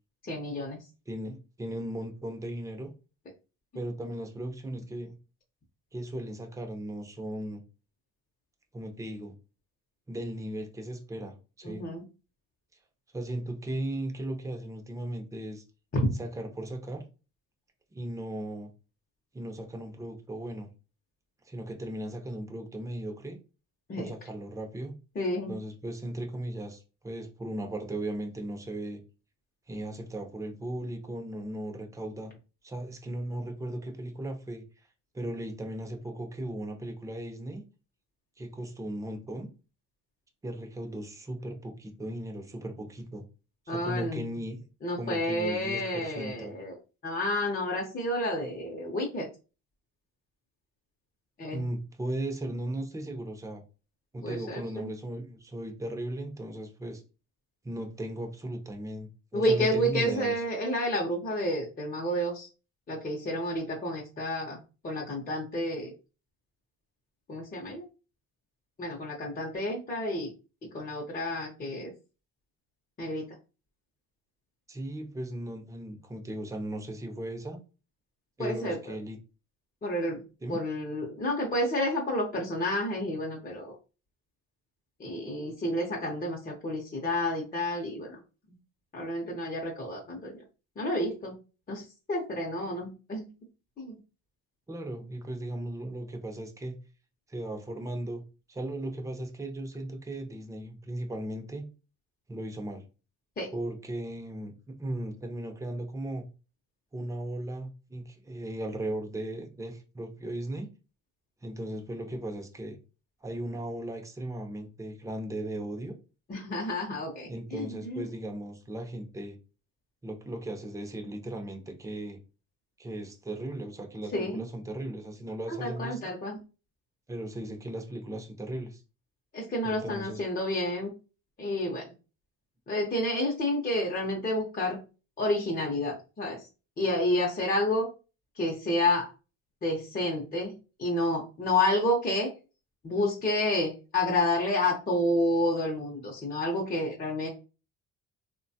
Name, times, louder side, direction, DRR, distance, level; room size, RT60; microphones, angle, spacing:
voice 1, 0.3-0.8 11.6-12.0 15.9-16.1 23.9-24.1 25.1-25.6 43.7-44.4 44.8-46.8 47.0-49.3 51.4-51.7 54.2-54.9 59.3-62.5 62.9-64.6 64.8-65.9 67.3-67.9 68.8-70.3 70.7-71.9 73.0-73.3 78.4-79.0 79.8-80.2 80.5-83.8 85.0-88.2 88.9-90.3 90.8-91.3 91.7-93.3 93.8-94.0 103.4-103.5 116.3-118.1 124.1-124.4 125.5-126.4 129.3-130.9 131.4-131.9 132.7-134.8 135.2-136.4 136.8-137.9 138.4-139.1 139.6-140.5 140.8-142.3 142.8-147.3, left 1 dB, 30° left, -2 dB, 0.7 m, -30 dB
voice 2, 1.1-2.9 3.7-5.2 5.9-7.6 8.7-9.3 10.1-11.8 13.1-15.6 16.2-17.0 17.9-18.7 19.3-20.7 21.5-23.4 24.0-25.0 25.5-29.0 29.7-32.3 32.6-34.6 35.1-37.6 38.4-39.5 40.4-43.2 43.7-44.6 45.0-46.6 51.5-53.6 54.1-57.0 57.6-60.3 74.7-77.6 78.4-79.2 80.4-80.6 94.7-96.8 97.3-98.2 98.5-101.7 102.3-102.8 103.5-106.2 106.9-110.7 111.4-112.8 113.2-115.9 117.3-119.4 120.0-122.2 122.8-126.1 127.1-128.8 129.6-130.2, right 1 dB, 10° right, 4 dB, 0.6 m, -37 dB
3.0 x 2.2 x 2.7 m, 0.33 s
cardioid pair, 90°, 30 cm